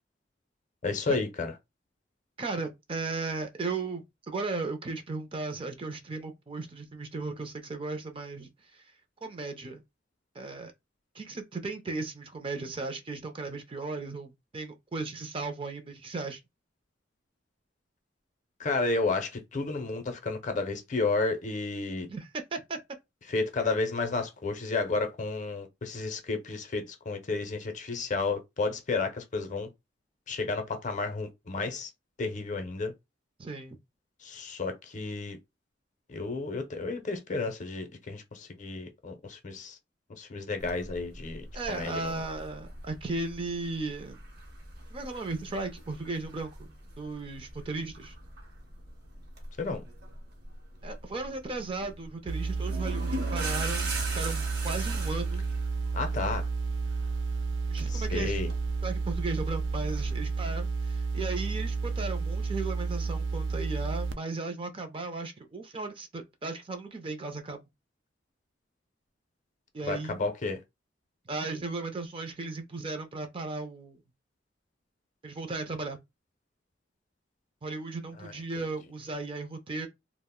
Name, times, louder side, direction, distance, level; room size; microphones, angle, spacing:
voice 1, 0.8-1.5 18.6-22.1 23.3-29.7 30.3-31.9 32.2-32.9 34.2-35.4 36.1-39.8 40.1-42.2 49.6-49.8 55.9-56.5 57.9-58.5 69.8-70.6 78.2-78.3, left 3 dB, 45° left, 0.6 m, -32 dB
voice 2, 2.4-8.8 9.2-9.8 10.3-10.7 11.1-16.4 22.1-22.8 33.4-33.8 41.5-44.2 44.9-46.7 47.0-48.2 50.8-55.4 57.7-58.4 58.8-67.6 69.7-70.2 71.3-74.0 75.2-76.0 77.6-79.9, right 3 dB, 30° right, 0.5 m, -36 dB
sound 1, 40.6-60.2, right 2 dB, 60° right, 0.8 m, -42 dB
sound 2, 52.3-64.1, right 4 dB, 85° right, 0.4 m, -31 dB
2.4 x 2.0 x 3.6 m
head